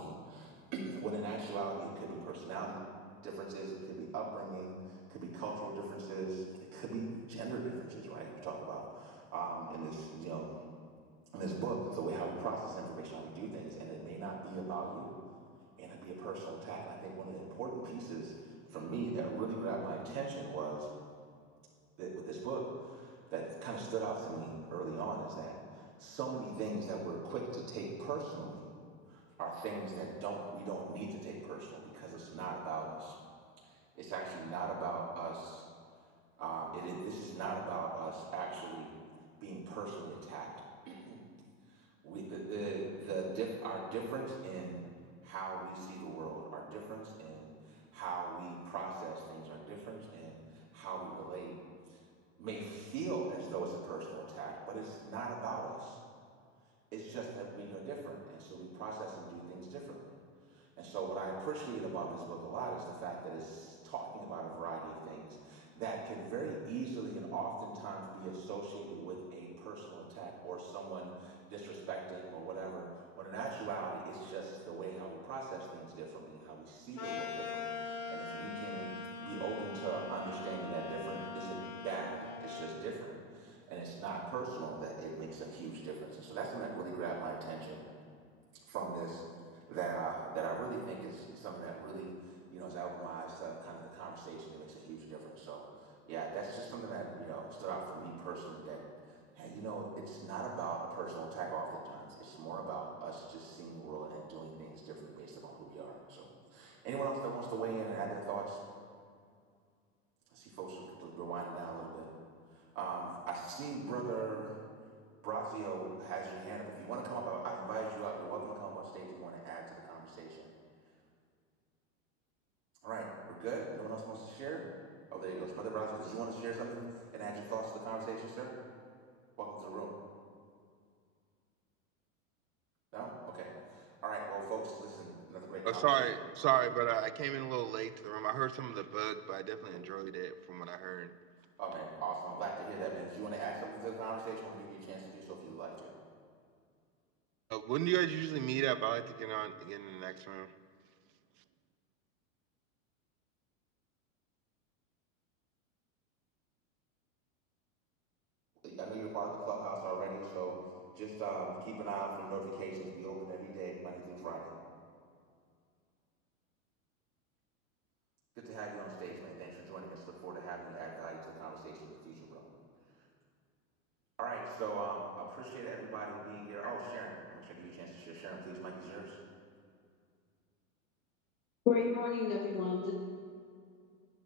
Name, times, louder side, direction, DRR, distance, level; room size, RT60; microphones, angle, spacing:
voice 1, 0.0-2.8 3.2-10.6 11.3-15.1 15.8-20.9 22.0-28.7 29.1-33.2 33.6-35.6 36.4-38.9 39.4-40.5 40.9-41.2 41.7-44.8 45.2-51.6 51.9-52.0 52.4-56.0 56.9-60.1 60.5-78.9 79.2-87.8 88.7-89.2 89.7-98.8 99.1-108.6 110.3-112.1 112.5-114.6 115.2-120.5 122.8-124.6 125.1-128.5 129.4-129.9 132.9-136.1 136.6-136.7 139.7-139.8 141.6-145.9 158.6-160.6 160.9-164.5 168.4-172.4 174.2-179.2, right 4 dB, 65° right, -7 dB, 2.6 m, -41 dB
sound 1, 77.0-82.8, left 5 dB, 40° left, 1.7 m, -42 dB
voice 2, 135.6-141.1 147.5-150.5, right 14 dB, 40° right, 14 dB, 0.5 m, -34 dB
voice 3, 181.7-182.9, left 6 dB, 75° left, -1 dB, 1.4 m, -31 dB
10.0 x 10.0 x 4.4 m, 2.2 s
hypercardioid pair, 115°, 41 cm